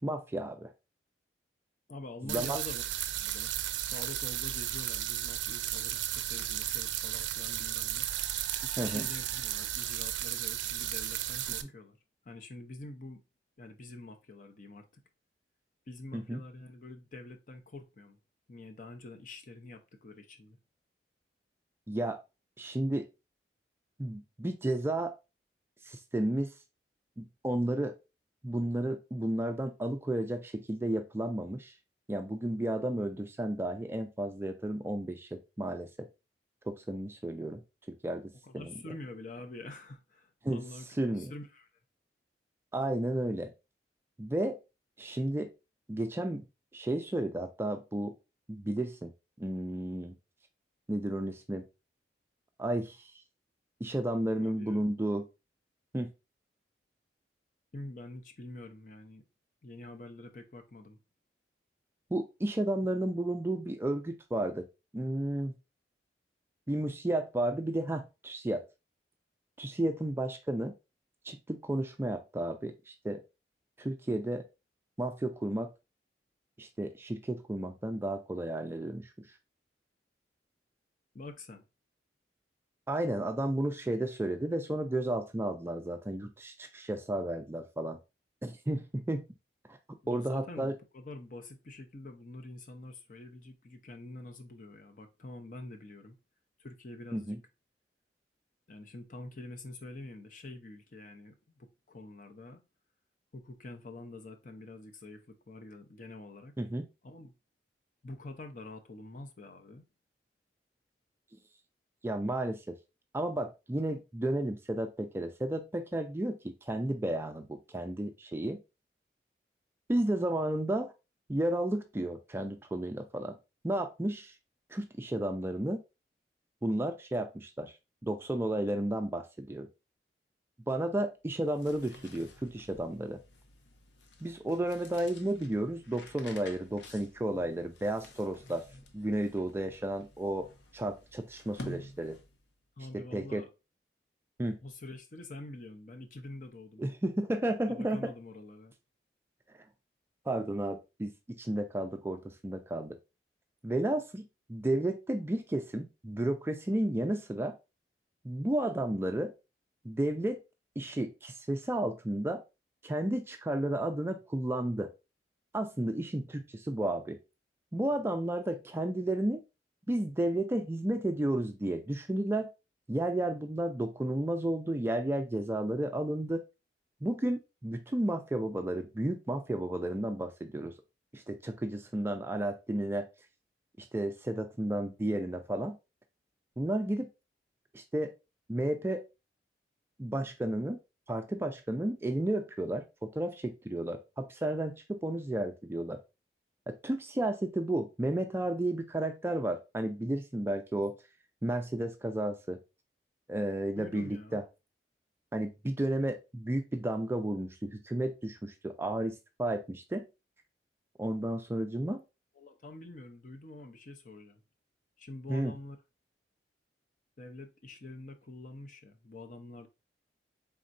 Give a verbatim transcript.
Mafya abi. Abi Almanya'da da var. Sağda solda geziyorlar. Biz mafyayı alırız, keseriz, keseriz falan filan bilmem ne. Hiçbir şey de yapmıyorlar. İcraatları da yok. Şimdi devletten korkuyorlar. Hani şimdi bizim bu, yani bizim mafyalar diyeyim artık. Bizim mafyalar yani böyle devletten korkmuyor mu? Niye? Daha önceden işlerini yaptıkları için mi? Ya şimdi bir ceza sistemimiz onları bunları bunlardan alıkoyacak şekilde yapılanmamış. Yani bugün bir adam öldürsen dahi en fazla yatarın on beş yıl maalesef. Çok samimi söylüyorum Türk yargı O kadar sisteminde. sürmüyor bile abi ya. Vallahi o kadar Sürmüyor. sürmüyor. Aynen öyle. Ve şimdi geçen şey söyledi, hatta bu bilirsin. Hmm, nedir onun ismi? Ay, iş Ne adamlarının diyor? bulunduğu. Hı, Kim, ben hiç bilmiyorum yani. Yeni haberlere pek bakmadım. bu iş adamlarının bulunduğu bir örgüt vardı. Hmm, bir müsiyat vardı, bir de ha TÜSİAD. TÜSİAD'ın başkanı çıktı konuşma yaptı abi. İşte Türkiye'de mafya kurmak işte şirket kurmaktan daha kolay hale dönüşmüş. Bak sen. Aynen, adam bunu şeyde söyledi ve sonra gözaltına aldılar zaten. Yurt dışı çıkış yasağı verdiler falan. Ya Orada zaten hatta bu kadar basit bir şekilde bunları insanlar söyleyebilecek gücü kendine nasıl buluyor ya? Bak tamam, ben de biliyorum. Türkiye hı hı, birazcık, yani şimdi tam kelimesini söylemeyeyim de şey bir ülke yani bu konularda. Hukuken falan da zaten birazcık zayıflık var ya genel olarak. hı hı. Ama bu kadar da rahat olunmaz be abi. Ya maalesef. Ama bak yine dönelim Sedat Peker'e. Sedat Peker diyor ki, kendi beyanı bu, kendi şeyi. Biz de zamanında yer aldık diyor kendi tonuyla falan. Ne yapmış? Kürt iş adamlarını bunlar şey yapmışlar. doksan olaylarından bahsediyor. Bana da iş adamları düştü diyor. Kürt iş adamları. Biz o döneme dair ne biliyoruz? doksan olayları, doksan iki olayları, Beyaz Toroslar, Güneydoğu'da yaşanan o çat- çatışma süreçleri. Abi İşte Peker... valla Hı. o süreçleri sen biliyorsun. Ben iki binde doğdum. Çok da bakamadım oralara. Pardon abi, biz içinde kaldık, ortasında kaldık. Velhasıl devlette bir kesim bürokrasinin yanı sıra bu adamları devlet işi kisvesi altında kendi çıkarları adına kullandı. Aslında işin Türkçesi bu abi. Bu adamlar da kendilerini biz devlete hizmet ediyoruz diye düşündüler. Yer yer bunlar dokunulmaz oldu. Yer yer cezaları alındı. Bugün bütün mafya babaları, büyük mafya babalarından bahsediyoruz. İşte Çakıcısından Alaaddin'ine, işte Sedat'ından diğerine falan. Bunlar gidip işte M H P başkanının, parti başkanının elini öpüyorlar, fotoğraf çektiriyorlar. Hapishaneden çıkıp onu ziyaret ediyorlar. Ya, Türk siyaseti bu. Mehmet Ağar diye bir karakter var. Hani bilirsin belki, o Mercedes kazası e, ile Duydum ya. birlikte. Hani bir döneme büyük bir damga vurmuştu. Hükümet düşmüştü. Ağar istifa etmişti. Ondan sonracığıma Valla tam bilmiyorum. Duydum ama bir şey soracağım. Şimdi bu hı, adamlar devlet işlerinde kullanmış ya. Bu adamlar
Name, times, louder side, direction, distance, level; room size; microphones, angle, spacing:
voice 1, 0.0-0.7 2.2-2.6 8.8-9.1 16.1-16.4 21.9-22.2 22.6-23.1 24.0-25.1 25.8-26.5 27.2-27.9 28.4-31.7 32.1-36.1 36.6-37.6 37.9-38.7 40.4-40.6 41.0-41.3 42.7-43.5 44.2-44.6 45.0-45.5 45.9-46.4 46.7-48.1 48.5-49.1 49.4-50.1 50.9-51.7 52.6-53.1 53.8-55.3 55.9-56.1 62.1-64.7 64.9-65.5 66.7-68.6 69.6-70.7 71.2-73.2 73.8-74.4 75.0-75.7 76.6-79.3 82.9-88.0 88.4-89.2 90.1-90.8 97.1-97.4 106.6-106.9 112.0-112.8 113.1-118.6 119.9-120.9 121.3-123.4 123.6-124.3 124.7-125.8 126.6-127.7 128.0-129.7 130.7-133.2 134.2-138.6 138.9-142.2 142.9-143.4 144.4-144.6 146.8-148.1 150.3-153.0 153.6-154.2 154.5-157.5 158.2-159.3 159.8-160.4 160.8-162.4 162.8-164.9 165.5-167.2 167.7-169.4 169.9-172.5 172.9-176.4 177.0-180.7 181.1-183.1 183.8-185.7 186.6-187.1 187.7-188.1 188.5-189.0 190.0-190.8 191.1-196.0 196.7-200.9 201.4-202.6 203.3-204.4 205.3-210.0 211.0-212.0 215.3-215.5, right 1 dB, 15° right, 0.3 m, -32 dB
voice 2, 1.9-2.9 3.2-3.5 3.8-8.1 8.6-12.0 12.2-13.2 13.6-15.0 15.9-18.2 18.5-20.6 38.4-41.7 54.3-54.9 57.7-59.2 59.6-61.0 81.1-81.6 90.0-96.2 96.6-97.4 98.7-102.6 103.3-106.5 107.0-107.3 108.0-109.9 142.8-143.5 144.6-146.9 147.7-148.7 203.8-204.4 212.3-214.4 215.0-215.8 217.2-219.7, left 2 dB, 45° left, 0.6 m, -46 dB
sound 1, 2.3-11.6, right 12 dB, 90° right, 0.4 m, -34 dB
sound 2, 131.3-142.5, left 2 dB, 85° left, 0.7 m, -51 dB
4.3 x 3.5 x 2.5 m
head